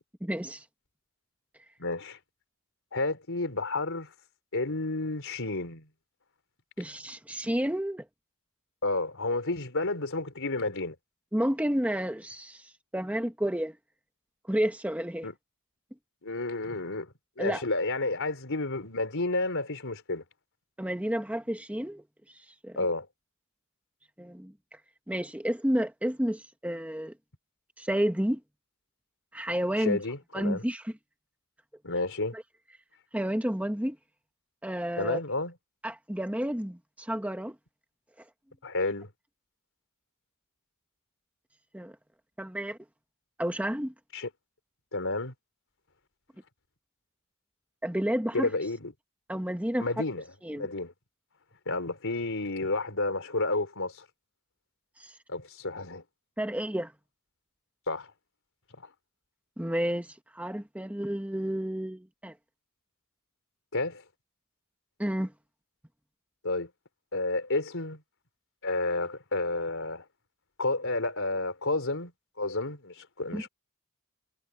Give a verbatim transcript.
ماشي. ماشي. هاتي بحرف الشين. الش- شين. اه، هو مفيش بلد بس ممكن تجيبي مدينة. ممكن آه، شمال كوريا. كوريا م- الشمالية. م- لا. ماشي، لا يعني عايز تجيبي مدينة مفيش مشكلة. مدينة بحرف الشين. ش... اه. ش... ماشي. اسم اسم ش... آه، شادي. حيوان شادي، تمام. شمبانزي. ماشي. حيوان شمبانزي. آه، تمام، اه. أ- جماد شجرة. حلو. ش... شمام أو شهد. ش... تمام. بلاد كده بحرف بقى الش... لي أو مدينة بحرف مدينة الشين. مدينة. يلا، في واحدة مشهورة أوي في مصر أو في السعودية. شرقية. صح. صح. ماشي. حرف الكاف. كاف. أمم. طيب. آه اسم. آه آه قا... آه لا آه كاظم كاظم مش مش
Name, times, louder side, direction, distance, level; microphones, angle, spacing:
voice 1, 0.2-0.6 6.8-8.0 11.3-13.8 14.5-15.3 17.4-17.6 20.8-22.0 22.6-22.8 24.2-24.5 25.1-27.1 27.8-28.4 29.3-30.0 30.3-30.9 32.3-32.4 33.1-34.0 34.6-35.2 35.8-37.5 41.7-41.9 42.4-42.8 43.4-43.9 47.8-48.5 49.3-49.8 50.4-50.7 55.0-55.1 56.4-56.9 59.6-62.3 65.0-65.3 73.3-73.4, equal, 5° right, 1.3 m, -30 dB
voice 2, 1.8-2.2 2.9-4.1 4.5-5.9 8.8-10.9 15.2-15.3 16.2-20.2 22.8-23.1 29.8-30.6 31.8-32.3 35.0-35.5 38.6-39.1 44.1-44.3 44.9-45.3 48.3-48.9 49.8-50.2 50.5-50.9 51.7-54.0 55.3-56.0 57.9-58.1 58.8-58.9 63.7-64.0 66.4-66.7 67.1-68.0 68.6-70.0 70.6-72.1 72.4-73.5, left 2 dB, 65° left, 4.5 m, -31 dB
head